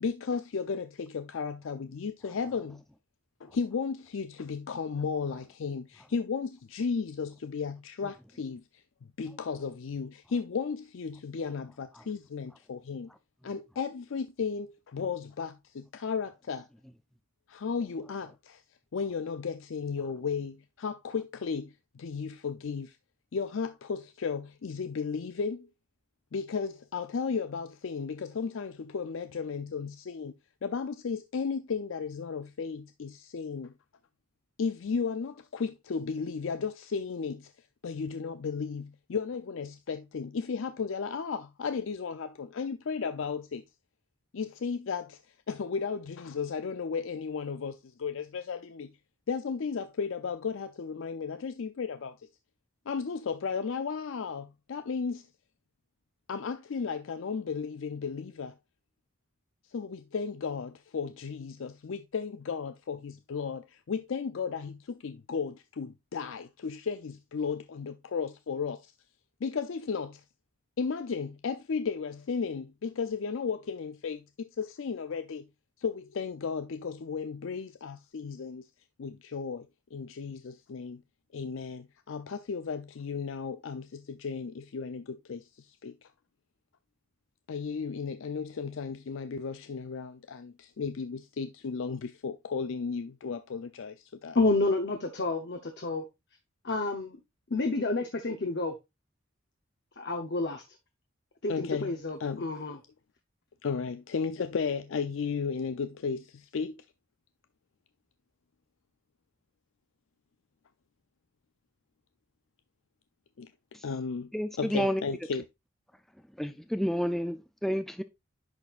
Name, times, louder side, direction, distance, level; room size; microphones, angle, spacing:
voice 1, 0.0-2.8 3.4-8.8 9.2-13.1 13.4-16.7 17.5-18.6 18.9-23.0 23.3-25.7 26.3-30.3 30.6-33.7 34.6-37.5 37.8-43.6 44.3-48.9 49.3-52.3 52.9-55.2 56.3-58.5 59.6-68.9 69.4-70.2 70.8-75.5 75.8-78.7 79.0-81.0 81.3-86.1 87.5-94.4 101.5-102.5 103.6-106.9 113.4-113.5 113.8-115.5, left 5 dB, 65° left, 0.4 m, -34 dB
voice 2, 94.3-96.0 96.6-97.2 97.5-98.7 100.0-100.6 101.4-102.8, left 2 dB, 50° left, 0.8 m, -29 dB
voice 3, 114.3-115.0 116.4-117.4 117.6-118.0, equal, ahead, 0.4 m, -29 dB
10.5 x 4.2 x 2.4 m
head